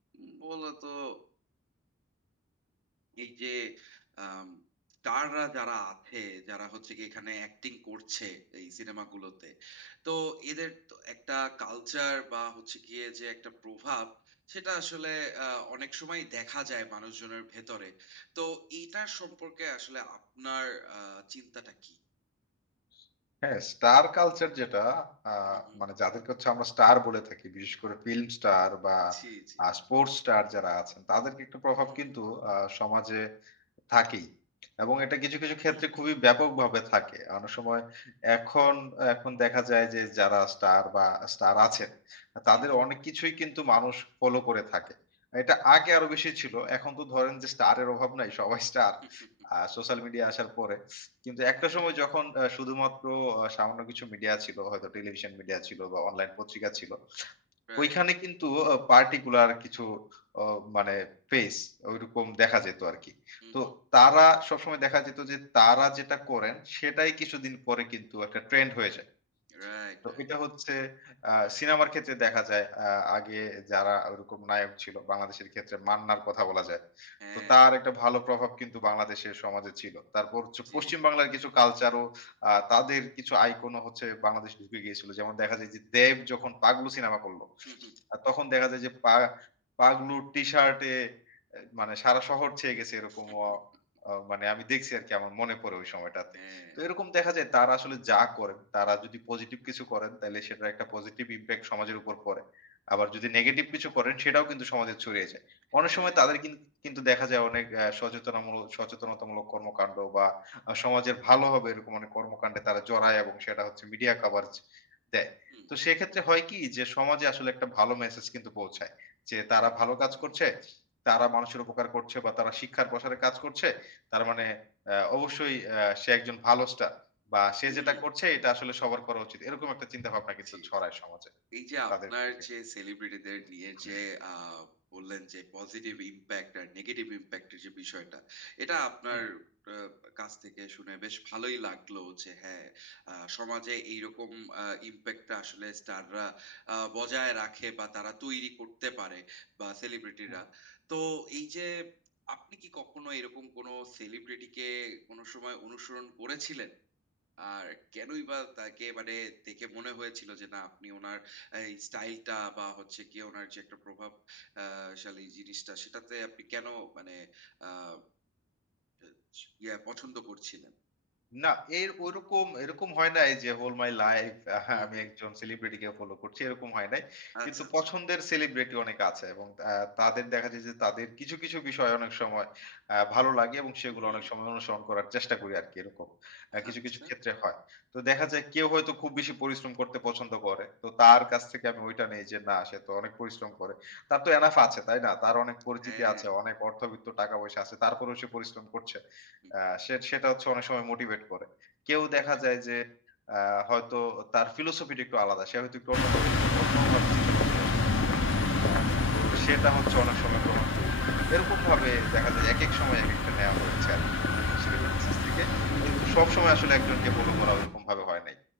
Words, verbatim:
মূলত এই যে আম স্টাররা যারা আছে, যারা হচ্ছে গিয়ে এখানে অ্যাক্টিং করছে এই সিনেমাগুলোতে। তো এদের তো একটা কালচার বা হচ্ছে গিয়ে যে একটা প্রভাব, সেটা আসলে আ অনেক সময় দেখা যায় মানুষজনের ভেতরে। তো এটার সম্পর্কে আসলে আপনার আ চিন্তাটা কি? হ্যাঁ, স্টার কালচার যেটা আ হু, হু। মানে যাদেরকে হচ্ছে আমরা স্টার বলে থাকি, বিশেষ করে ফিল্ম স্টার বা জি, জি। আ স্পোর্টস স্টার যারা আছেন, তাদেরকে একটা প্রভাব হু, হু, কিন্তু আ সমাজে থাকেই। এবং এটা কিছু, কিছু হু, ক্ষেত্রে খুবই ব্যাপকভাবে থাকে। অনেক সময় এখন এখন দেখা যায় যে যারা স্টার বা স্টার আছেন, হু, তাদের হু। অনেক কিছুই কিন্তু মানুষ ফলো করে থাকে। এটা আগে আরো বেশি ছিল। এখন তো ধরেন যে স্টারের অভাব নাই, সবাই স্টার। আ সোশ্যাল মিডিয়া আসার পরে। কিন্তু একটা সময় হ্যাঁ। যখন আ শুধুমাত্র আ সামান্য কিছু মিডিয়া ছিল, হয়তো টেলিভিশন মিডিয়া ছিল বা অনলাইন পত্রিকা ছিল। রাইট। ওইখানে কিন্তু আ পার্টিকুলার কিছু অ মানে ফেস ঐরকম দেখা যেত আরকি। হু, তো হু। তারা সবসময় দেখা যেত যে তারা যেটা করেন সেটাই কিছুদিন পরে কিন্তু একটা ট্রেন্ড হয়ে যায়। রাইট, তো রাইট। এটা হচ্ছে আ সিনেমার ক্ষেত্রে দেখা যায় আ আগে যারা ওরকম নায়ক ছিল, বাংলাদেশের ক্ষেত্রে মান্নার কথা বলা যায়। তো হ্যাঁ। তার একটা ভালো প্রভাব কিন্তু বাংলাদেশের সমাজে ছিল। তারপর হচ্ছে জি, পশ্চিম জি। বাংলার কিছু কালচারও আ তাদের কিছু আইকনও হচ্ছে বাংলাদেশে ঢুকে গিয়েছিল। যেমন দেখা যায় যে দেব যখন 'পাগলু' সিনেমা করল, হু, হু। আ তখন দেখা যায় যে পা পাগলুর টি-শার্টে এ মানে সারা শহর ছেয়ে গেছে এরকম অ আ মানে আমি দেখছি আরকি, আমার মনে পড়ে ওই সময়টাতে। হ্যাঁ। তো এরকম দেখা যায় তারা আসলে যা করেন, তারা যদি পজিটিভ কিছু করেন তাইলে সেটার একটা পজিটিভ ইমপ্যাক্ট সমাজের উপর পড়ে। আবার যদি নেগেটিভ কিছু করেন সেটাও কিন্তু সমাজে ছড়িয়ে যায়। অনেক সময় হ্যাঁ। তাদের কিন কিন্তু দেখা যায় অনেক অ্যা সচেতনামূলক সচেতনতামূলক কর্মকাণ্ড বা আ সমাজের ভালো হবে এরকম অনেক কর্মকাণ্ডে তারা জড়ায় এবং সেটা হচ্ছে মিডিয়া কভারেজ দেয়। হুম। তো সেক্ষেত্রে হয় কি যে সমাজে আসলে একটা ভালো মেসেজ কিন্তু পৌঁছায়। যে তারা হ্যাঁ। ভালো কাজ করছে, তারা মানুষের উপকার করছে বা তারা শিক্ষার প্রসারে কাজ করছে। তার মানে অ্যা অবশ্যই অ্যা সে একজন ভালো স্টার বা সে যেটা হুম। করছে এটা আসলে সবার করা উচিত। এরকম একটা চিন্তাভাবনা কিন্তু জি, জি। ছড়ায় সমাজে এই যে তাদের আপনার থেকে। যে সেলিব্রিটিদের নিয়ে যে আ বললেন যে পজিটিভ ইমপ্যাক্ট আর নেগেটিভ ইমপ্যাক্ট এর যে বিষয়টা, এটা আপনার হুম, আ কাছ থেকে শুনে বেশ ভালোই লাগলো যে হ্যাঁ, আ সমাজে এইরকম আ ইমপ্যাক্টটা আসলে স্টাররা আ বজায় রাখে বা তারা তৈরি করতে পারে বা হুম। সেলিব্রিটিরা। তো এই যে আপনি কি কখনো এরকম কোনো সেলিব্রিটিকে কোনো সময় অনুসরণ করেছিলেন? আর কেনই বা তাকে মানে দেখে মনে হয়েছিল যে না আপনি ওনার এই স্টাইলটা বা হচ্ছে গিয়ে ওনার যে একটা প্রভাব আহ, শালী জিনিসটা সেটাতে আপনি কেন মানে আহ, ইয়া পছন্দ করছিলেন? না, এর ঐরকম এরকম হয় নাই যে হোল মাই লাইফ আহা হুম, আমি হুম। একজন সেলিব্রিটিকে ফলো করছি, এরকম হয় নাই। কিন্তু আচ্ছা, আচ্ছা। পছন্দের সেলিব্রিটি অনেক আছে এবং আ তাদের দেখা যায় যে তাদের কিছু, কিছু বিষয় অনেক সময় আ ভালো লাগে এবং সেগুলো হুম। অনেক সময় অনুসরণ করার চেষ্টা করি আরকি, এরকম। আ কিছু, কিছু আচ্ছা। ক্ষেত্রে হয়। তো দেখা যায় কেউ হয়তো খুব বেশি পরিশ্রম করতে পছন্দ করে। তো তার কাছ থেকে আমি ওইটা নেই যে না সে তো অনেক পরিশ্রম করে। তার তো এনাফ আছে, তাই না? তার অনেক পরিচিতি হ্যাঁ। আছে, অনেক অর্থবিত্ত টাকা-পয়সা আছে। তারপরেও সে পরিশ্রম করছে। হুম, আ সে সেটা হচ্ছে অনেক সময় মোটিভেট করে। কেউ দেখা যায় যে আ হয়তো তার ফিলোসফিটা একটু আলাদা। সে হয়তো একটু অন্যভাবে অন্যভাবে চিন্তাভাবনা করে। আ তো সেটা হচ্ছে অনেক সময় গ্রহণ করি। এরকমভাবে দেখা যায় একেক সময় একেকটা নেয়া হয়েছে আরকি বিভিন্ন সেলিব্রিটিস থেকে। কিন্তু সবসময় আসলে একজনকে ফলো করা ওরকমভাবে হয় নাই।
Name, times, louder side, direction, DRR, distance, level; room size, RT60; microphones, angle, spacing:
voice 1, 0.2-1.2 3.2-4.6 5.0-13.3 13.6-14.1 14.5-22.0 25.5-25.8 29.1-29.6 31.8-32.0 35.6-35.8 51.6-51.9 57.7-58.0 63.4-63.5 69.5-70.3 77.2-77.5 80.6-81.0 87.7-87.9 93.1-93.2 96.3-96.8 105.8-106.2 115.5-115.7 119.5-119.7 120.2-120.3 127.6-128.0 130.4-130.7 131.5-134.7 134.9-139.4 139.7-148.5 148.8-151.9 152.3-156.7 157.4-168.0 169.0-170.7 174.7-175.1 177.3-177.7 183.9-184.3 186.5-186.7 187.0-187.1 195.8-196.3 208.4-208.8 214.4-215.7, right 4 dB, 80° right, 4 dB, 1.7 m, -40 dB
voice 2, 23.4-29.1 29.6-31.3 31.6-33.3 33.9-34.3 34.8-44.8 45.3-57.3 57.8-60.0 60.3-63.0 63.3-69.0 70.3-77.1 77.5-87.7 88.2-89.3 89.8-91.1 91.5-93.6 94.0-96.2 96.5-99.0 99.3-102.4 102.9-105.4 105.7-106.6 106.8-114.5 115.1-115.3 115.7-118.9 119.3-120.6 121.1-124.6 124.9-126.9 127.3-130.3 130.7-131.2 133.9-134.0 171.3-177.3 177.7-185.9 186.2-187.5 187.9-198.7 199.1-201.4 201.9-202.8 203.3-208.8 209.1-214.0 214.4-218.3, left 4 dB, 50° left, 9 dB, 1.4 m, -28 dB
sound 1, 205.9-217.7, left 3 dB, 80° left, 1.4 m, -27 dB
15.5 x 9.7 x 5.7 m, 0.41 s
head